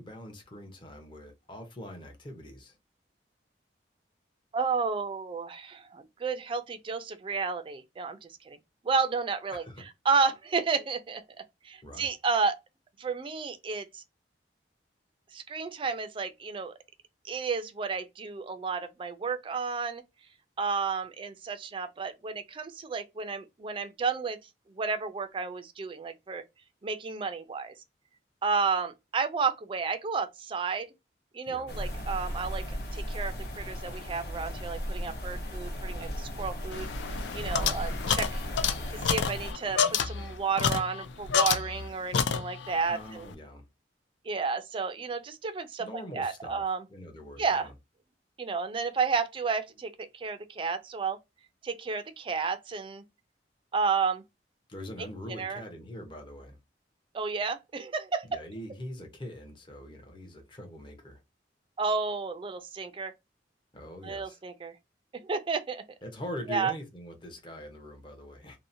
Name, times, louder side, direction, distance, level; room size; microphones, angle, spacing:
voice 1, 0.0-2.8 9.5-9.8 11.8-12.1 31.5-31.7 37.6-38.0 42.9-43.6 45.8-46.6 46.9-47.7 54.7-56.6 58.3-61.2 63.7-64.4 66.0-68.6, equal, 30° left, 0.7 m, -43 dB
voice 2, 4.5-8.6 8.8-11.2 11.6-12.6 13.0-14.0 15.3-16.7 17.2-20.0 20.6-24.4 24.8-26.4 26.8-27.7 28.4-30.9 31.3-36.9 37.3-38.4 38.9-43.3 44.2-46.9 47.4-47.7 48.4-51.2 51.6-53.0 53.7-54.2 55.3-55.6 57.1-58.3 61.8-63.1 64.0-64.8 65.1-65.8 66.5-66.7, right 5 dB, 30° right, 0.3 m, -31 dB
sound 1, 31.7-39.5, equal, 65° left, 0.7 m, -36 dB
sound 2, 36.7-41.9 42.1-42.8, left 7 dB, 85° left, 0.4 m, -29 dB
2.7 x 2.0 x 2.5 m
head